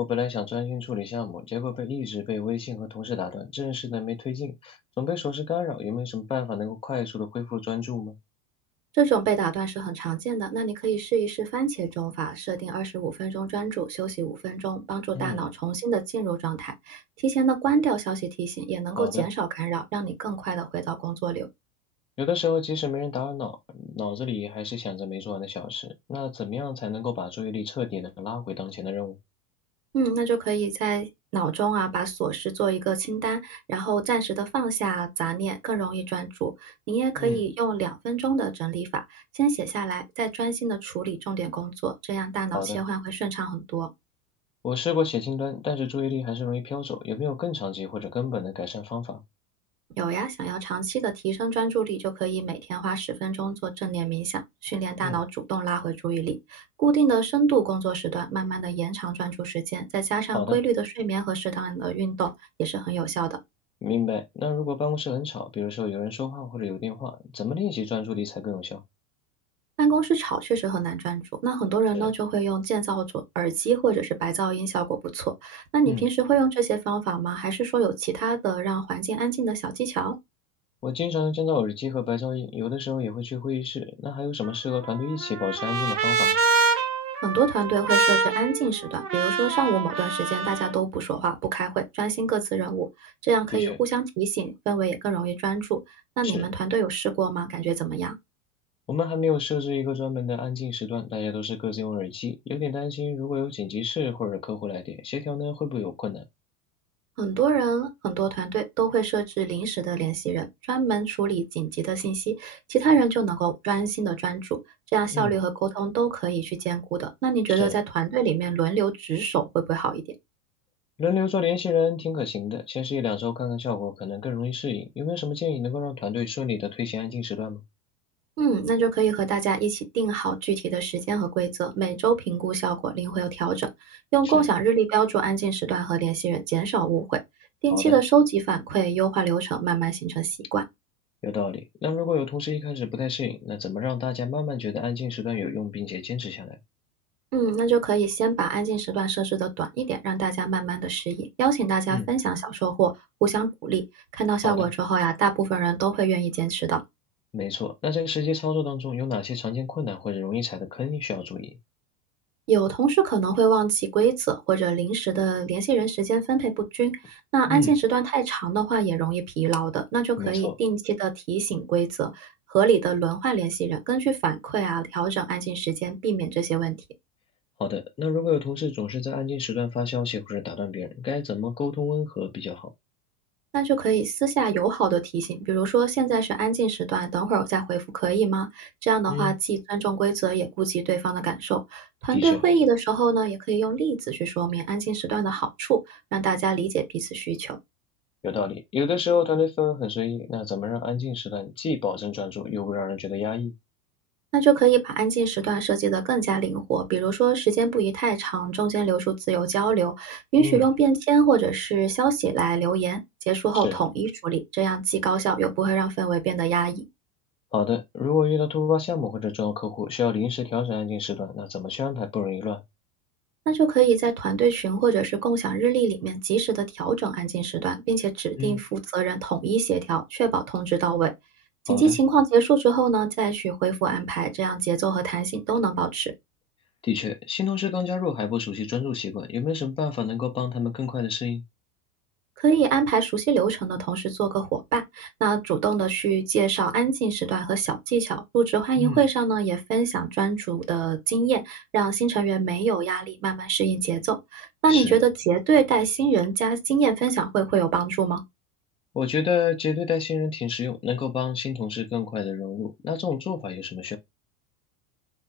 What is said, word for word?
我本来想专心处理项目，结果被一直被微信和同事打断，正事呢没推进，总被手势干扰。有没有什么办法能够快速的恢复专注吗？这种被打断是很常见的，那你可以试一试番茄钟法，设定二十五分钟专注，休息五分钟，帮助大脑嗯，重新的进入状态。提前的关掉消息提醒，也能够好的。减少干扰，让你更快的回到工作流。有的时候即使没人打扰，脑子里还是想着没做完的小事。那怎么样才能够把注意力彻底的拉回当前的任务？嗯，那就可以在脑中啊，把琐事做一个清单，然后暂时的放下杂念，更容易专注。你也可以嗯，用两分钟的整理法，先写下来，再专心的处理重点工作，这样大脑好的。切换会顺畅很多。我试过写清单，但是注意力还是容易飘走。有没有更长期或者根本的改善方法？有呀，想要长期的提升专注力，就可以每天花十分钟做正念冥想，训练大脑嗯，主动拉回注意力。固定的深度工作时段，慢慢的延长专注时间，再加上好的。规律的睡眠和适当的运动，也是很有效的。明白。那如果办公室很吵，比如说有人说话或者有电话，怎么练习专注力才更有效？办公室吵确实很难专注，那很多人呢是。就会用降噪组耳机或者是白噪音，效果不错。那你平嗯，时会用这些方法吗？还是说有其他的让环境安静的小技巧？我经常见到耳机和白噪音，有的时候也会去会议室。那还有什么适合团队一起保持安静的方法吗？很多团队会设置安静时段，比如说上午某段时间大家都不说话、不开会，专心各自任务，这样可的确。以互相提醒，氛围也更容易专注。那你们是。团队有试过吗？感觉怎么样？我们还没有设置一个专门的安静时段，大家都是各自用耳机，有点担心，如果有紧急事或者客户来电，协调呢会不会有困难？很多人、很多团队都会设置临时的联系人，专门处理紧急的信息，其他人就能够专心的专注，这样效率嗯，和沟通都可以去兼顾的。那你觉得在是。团队里面轮流值守会不会好一点？轮流做联系人挺可行的，先是一两周看看效果，可能更容易适应。有没有什么建议能够让团队顺利的推行安静时段吗？嗯，那就可以和大家一起定好具体的时间和规则，每周评估效果，灵活有调整。用共是。享日历标注安静时段和联系人，减少误会。定期的好的。收集反馈，优化流程，慢慢形成习惯。有道理。那如果有同事一开始不太适应，那怎么让大家慢慢觉得安静时段有用，并且坚持下来？嗯，那就可以先把安静时段设置的短一点，让大家慢慢的适应。邀请大家嗯，分享小收获，互相鼓励。看到效果好的。之后呀，大部分人都会愿意坚持的。没错。那在实际操作当中有哪些常见困难或者容易踩的坑需要注意？有同事可能会忘记规则，或者临时的联系人时间分配不均。那安静嗯，时段太长的话，也容易疲劳的。那就可以没错。定期的提醒规则，合理的轮换联系人，根据反馈啊调整安静时间，避免这些问题。好的。那如果有同事总是在安静时段发消息或者打断别人，该怎么沟通温和比较好？那就可以私下友好的提醒，比如说现在是安静时段，等会儿我再回复可以吗？这样的话，嗯，既尊重规则，也顾及对方的感受。团的确。队会议的时候呢，也可以用例子去说明安静时段的好处，让大家理解彼此需求。有道理。有的时候团队氛围很随意，那怎么让安静时段既保证专注，又不让人觉得压抑？那就可以把安静时段设计得更加灵活，比如说时间不宜太长，中间留出自由交流，允许嗯，用便签或者是消息来留言，结束后是。统一处理，这样既高效又不会让氛围变得压抑。好的。如果遇到突发项目或者重要客户需要临时调整安静时段，那怎么去安排不容易乱？那就可以在团队群或者是共享日历里面及时的调整安静时段，并且指定嗯，负责人统一协调，确保通知到位。紧好的。急情况结束之后呢，再去恢复安排，这样节奏和弹性都能保持。的确，新同事刚加入还不熟悉专注习惯，有没有什么办法能够帮他们更快的适应？可以安排熟悉流程的同事做个伙伴，那主动的去介绍安静时段和小技巧。入职欢迎会嗯，上呢，也分享专注的经验，让新成员没有压力，慢慢适应节奏。那你觉是。得结对带新人加经验分享会会有帮助吗？我觉得结对带新人挺实用，能够帮新同事更快的融入。那这种做法有什么需要？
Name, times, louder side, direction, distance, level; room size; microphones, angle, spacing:
voice 1, 0.0-8.1 15.1-15.5 19.0-19.3 22.2-29.2 37.2-37.4 42.5-42.8 44.6-49.2 55.0-55.2 60.3-60.6 63.8-68.8 71.9-72.1 75.9-76.0 80.8-86.4 93.5-93.8 96.2-96.5 98.9-106.2 115.1-115.4 117.5-117.8 121.0-127.6 134.2-134.5 137.7-137.9 141.2-146.6 151.9-152.1 154.4-154.7 157.3-161.6 167.4-167.7 170.2-170.5 177.6-182.7 189.1-189.4 192.1-192.4 198.2-203.5 210.4-210.6 213.5-213.8 217.5-222.6 228.4-228.6 231.7-232.0 236.8-241.4 248.8-249.0 254.7-255.0 258.9-264.0, left 7 dB, 15° left, 0.4 m, -29 dB
voice 2, 9.0-21.5 29.9-31.1 31.3-39.0 39.4-43.9 50.0-62.3 62.6-63.4 69.8-80.1 87.2-95.8 96.2-98.2 107.2-114.6 114.9-120.0 128.4-133.7 134.1-137.2 137.6-140.6 147.3-152.9 153.2-153.8 154.1-156.8 162.5-167.0 167.3-176.8 183.5-195.8 196.1-197.6 204.3-213.0 213.3-216.8 223.5-231.1 231.7-236.1 242.4-258.2, right 7 dB, 65° right, 1.0 m, -25 dB
Trumpet, 84.4-90.8, right 4 dB, 30° right, 0.7 m, -25 dB
3.6 x 2.2 x 2.5 m
hypercardioid pair, 90°, 45 cm